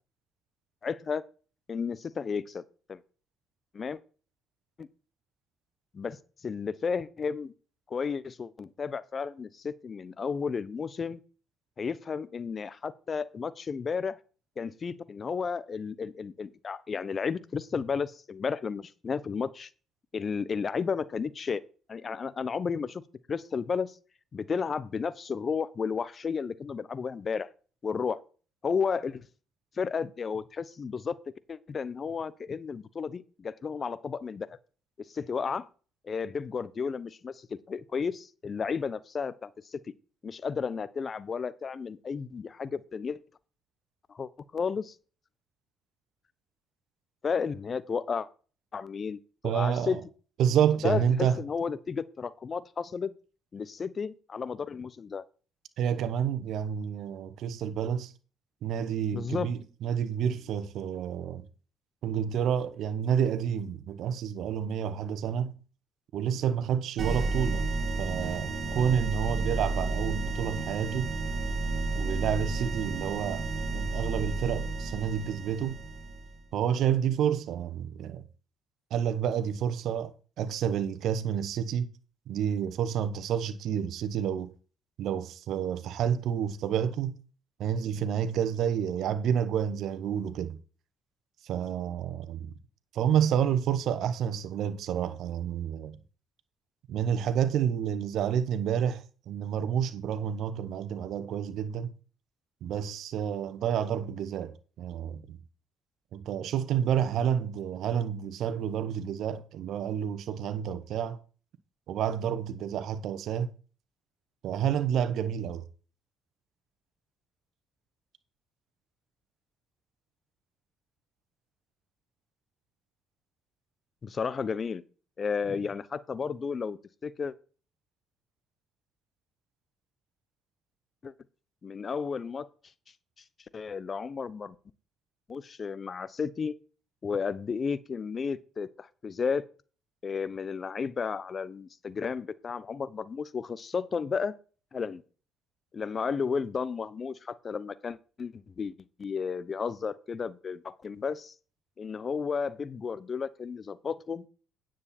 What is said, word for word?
ساعتها ان سيتا هيكسب، تمام. بس اللي فاهم كويس ومتابع فعلا السيتي من اول الموسم هيفهم ان حتى ماتش امبارح كان فيه ان هو ال ال ال ال يعني لعيبه كريستال بالاس امبارح لما شفناها في الماتش، اللعيبه ما كانتش يعني انا انا عمري ما شفت كريستال بالاس بتلعب بنفس الروح والوحشيه اللي كانوا بيلعبوا بيها امبارح. والروح هو الفرقه وتحس بالظبط كده ان هو كأن البطوله دي جات لهم على طبق من ذهب. السيتي واقعه، بيب جوارديولا مش ماسك الفريق كويس، اللعيبه نفسها بتاعت السيتي مش قادره انها تلعب ولا تعمل اي حاجه في دنيتها خالص، فان هي توقع مين؟ توقع السيتي بالظبط. يعني انت تحس ان هو نتيجه تراكمات حصلت للسيتي على مدار الموسم ده. هي كمان يعني كريستال بالاس نادي بالظبط كبير، نادي كبير في في في انجلترا، يعني نادي قديم متأسس بقاله مية وحاجة سنة ولسه ما خدش ولا بطولة. فكون ان هو بيلعب على اول بطولة في حياته وبيلعب السيتي اللي هو من اغلب الفرق السنة دي كسبته، فهو شايف دي فرصة. يعني قال لك بقى دي فرصة اكسب الكاس من السيتي، دي فرصة ما بتحصلش كتير. السيتي لو لو في في حالته وفي طبيعته هينزل في نهاية الكاس ده يعبينا جوان زي ما بيقولوا كده. ف فهم استغلوا الفرصة أحسن استغلال بصراحة. يعني من الحاجات اللي زعلتني امبارح إن مرموش برغم إن هو كان مقدم أداء كويس جدا بس ضيع ضربة جزاء. يعني أنت شفت امبارح هالاند هالاند ساب له ضربة الجزاء اللي هو قال له شوطها أنت وبتاع، وبعد ضربة الجزاء حتى وساب. فهالاند لاعب جميل أوي. بصراحه جميل. آه يعني حتى برضو لو تفتكر من اول ماتش آه، لعمر مرموش مع سيتي وقد ايه كميه تحفيزات آه، من اللعيبه على الانستجرام بتاع عمر مرموش، وخاصه بقى هالاند لما قال له ويل دان مرموش، حتى لما كان بي- بيهزر كده بالباكين، بس ان هو بيب جوارديولا كان يظبطهم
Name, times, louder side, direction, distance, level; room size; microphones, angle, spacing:
voice 1, 0.8-1.2 1.7-2.6 2.9-3.0 3.7-4.0 4.8-4.9 5.9-6.2 6.4-7.5 7.9-11.2 11.8-14.2 14.6-19.7 20.1-21.6 21.9-23.0 23.3-24.0 24.3-27.5 27.8-28.2 28.6-29.3 29.8-31.2 31.5-34.5 35.0-35.7 36.0-39.8 40.2-43.2 44.1-44.9 47.2-48.3 48.7-49.2 49.4-50.0 50.8-53.1 53.5-55.2 59.1-59.5 124.0-124.8 125.2-127.3 131.0-131.1 131.6-132.5 133.5-134.6 135.3-136.5 137.0-139.4 140.0-144.3 144.7-145.0 145.7-151.3 151.8-154.3, left 5 dB, 40° left, 0.9 m, -33 dB
voice 2, 49.4-50.0 50.4-51.4 55.8-58.1 58.6-61.4 62.0-65.5 66.1-67.7 68.0-71.1 71.9-73.5 73.7-75.8 76.5-78.2 78.9-81.9 82.3-84.5 85.0-87.2 87.6-90.6 91.4-92.6 92.9-96.0 96.9-101.9 102.6-105.4 106.1-111.2 111.9-113.5 114.4-115.7, right 8 dB, 65° right, 1.1 m, -29 dB
sound 1, 67.0-76.4, right 3 dB, 50° right, 2.3 m, -32 dB
9.7 x 7.6 x 4.3 m
hypercardioid pair, 55°, 0 cm